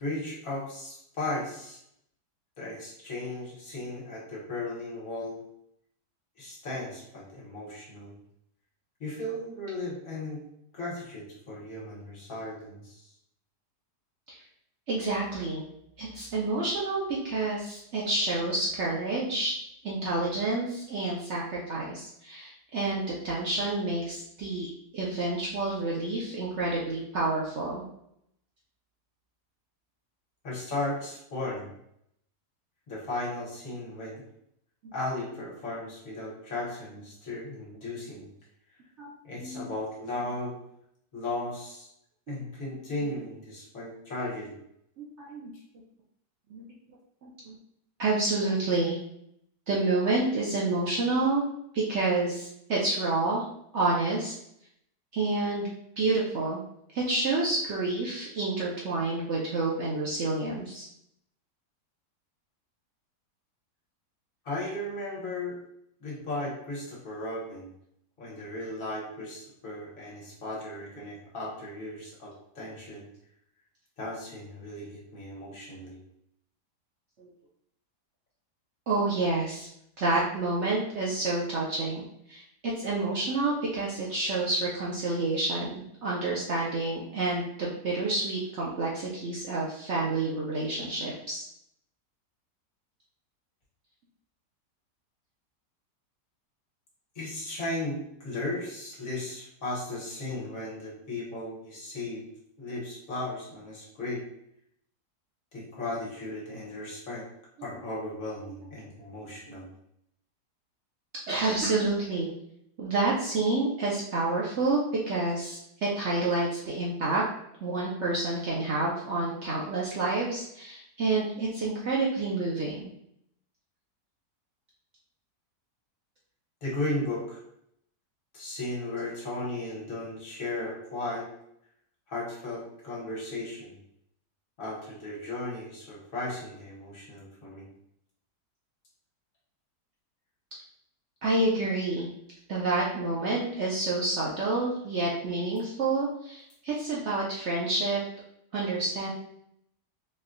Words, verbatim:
Bridge of Spies, the exchange scene at the Berlin Wall is tense but emotional. You feel relief and gratitude for human resilience. emotional because it shows courage, intelligence, and sacrifice, and the tension makes the eventual relief incredibly powerful. A Star is Born, the final scene when Ali performs without Jackson stir inducing. It's about love, loss, and continuing despite tragedy. Absolutely. The moment is emotional because it's raw, honest, and beautiful. It shows grief intertwined with hope and resilience. I remember Goodbye Christopher Robin, when the real life Christopher and his father reconnect after years of tension. That scene really hit me emotionally. Oh, yes, that moment is so touching. It's emotional because it shows reconciliation, understanding, and the bittersweet complexities of family relationships. It's Chandler's List past the scene when the people he saved leaves flowers on his grave. The gratitude and respect are overwhelming and emotional. Absolutely. That scene is powerful because it highlights the impact one person can have on countless lives, and it's incredibly moving. The Green Book, the scene where Tony and Don share a quiet, heartfelt conversation after their journey is surprisingly emotional for me. I agree. That moment is so subtle yet meaningful. It's about friendship, understanding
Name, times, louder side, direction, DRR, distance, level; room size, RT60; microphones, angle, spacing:
voice 1, 0.0-1.8 2.6-5.4 6.4-8.2 9.0-10.4 10.7-13.1 30.4-31.7 32.9-34.2 34.9-38.3 39.2-40.6 41.1-41.9 42.3-44.5 64.4-65.6 66.0-67.7 68.2-73.0 74.0-76.0 97.1-102.2 102.6-104.2 105.5-107.2 107.6-109.7 126.6-127.4 128.3-131.3 132.1-133.8 134.6-137.6, left 2 dB, 55° left, -6 dB, 1.4 m, -36 dB
voice 2, 14.9-15.6 16.0-19.5 19.8-24.7 24.9-27.8 34.8-34.9 39.0-39.1 39.4-39.7 45.0-45.5 46.5-46.6 47.2-47.6 48.0-49.0 49.7-51.4 51.7-53.4 53.7-54.3 55.1-56.6 56.9-60.9 77.2-77.3 78.9-79.7 80.0-91.4 108.5-108.6 109.0-109.6 111.3-112.3 112.8-114.8 115.1-117.2 117.6-122.9 141.2-142.1 142.5-148.0 148.5-149.1, right 2 dB, 75° right, -5 dB, 0.6 m, -29 dB
4.1 x 2.1 x 2.5 m, 0.74 s
omnidirectional pair, 1.8 m